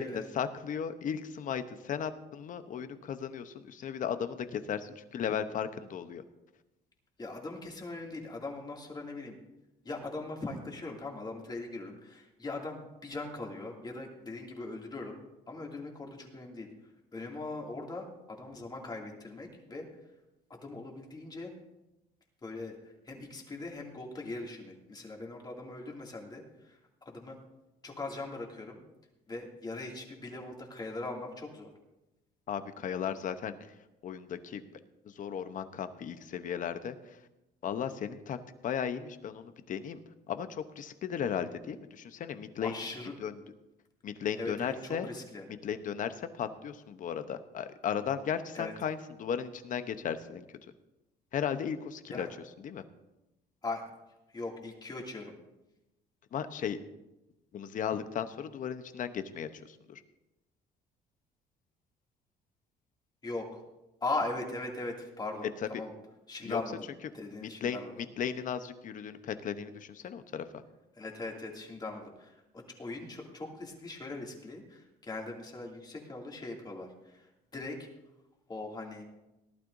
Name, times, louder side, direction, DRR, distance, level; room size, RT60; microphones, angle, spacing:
voice 1, 0.3-6.2 32.5-33.7 34.0-34.6 35.0-37.2 37.6-40.0 40.3-42.7 43.2-43.4 44.0-45.1 45.6-50.4 51.3-52.3 52.6-52.8 56.3-56.8 57.5-60.0 66.4-66.6 67.0-67.1 67.4-70.4, left 8 dB, 50° left, 10 dB, 0.9 m, -36 dB
voice 2, 7.2-9.4 9.8-15.2 15.5-16.7 17.1-19.9 20.5-21.5 22.4-22.7 23.1-27.4 27.8-28.8 29.3-31.7 42.6-43.2 44.4-45.5 48.5-48.7 52.1-52.3 53.6-53.8 54.3-55.3 63.2-63.6 64.0-65.9 66.3-66.9 67.1-68.0 71.0-77.3 77.5-77.9 78.5-79.0, left 2 dB, 25° left, 0 dB, 2.5 m, -40 dB
18.5 x 12.0 x 2.7 m, 0.97 s
cardioid pair, 110°, 17 cm